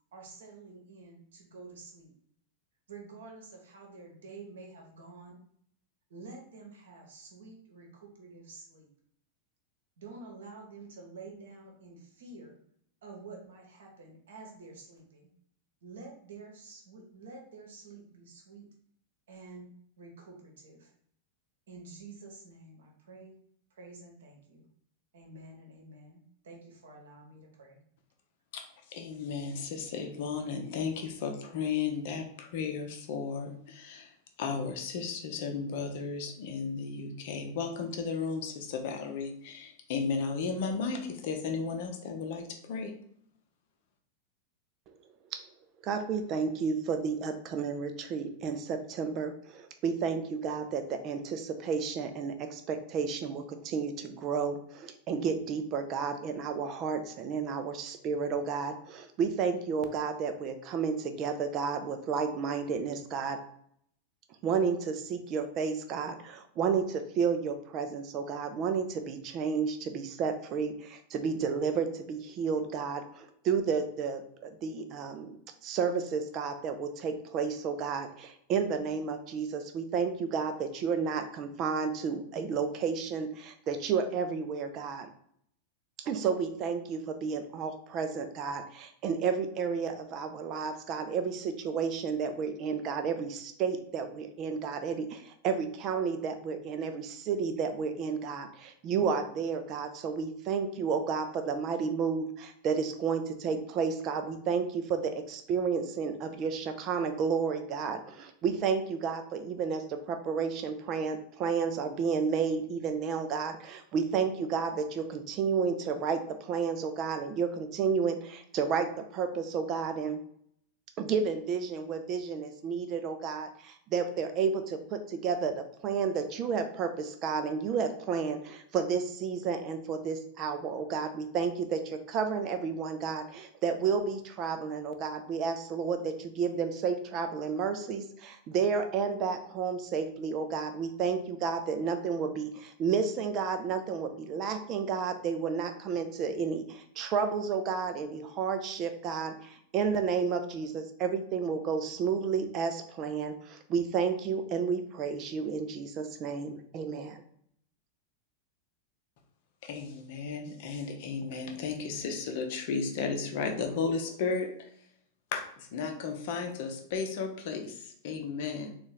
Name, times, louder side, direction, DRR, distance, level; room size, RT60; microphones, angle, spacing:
voice 1, 0.1-2.1 2.9-5.4 6.1-8.9 10.0-12.6 13.0-15.3 15.8-18.7 19.3-19.7 20.0-20.9 21.7-23.3 23.7-24.6 25.1-27.8, right 3 dB, 60° right, 1 dB, 1.1 m, -49 dB
voice 2, 28.5-34.1 34.4-42.9 159.6-164.7 165.3-168.7, left 5 dB, 50° left, 4 dB, 0.7 m, -34 dB
voice 3, 45.8-63.4 64.4-75.4 75.6-85.1 86.0-120.2 121.0-157.2, right 6 dB, 35° right, 7 dB, 0.5 m, -31 dB
4.0 x 2.5 x 3.9 m, 0.67 s
figure-of-eight pair, 90°, 0 cm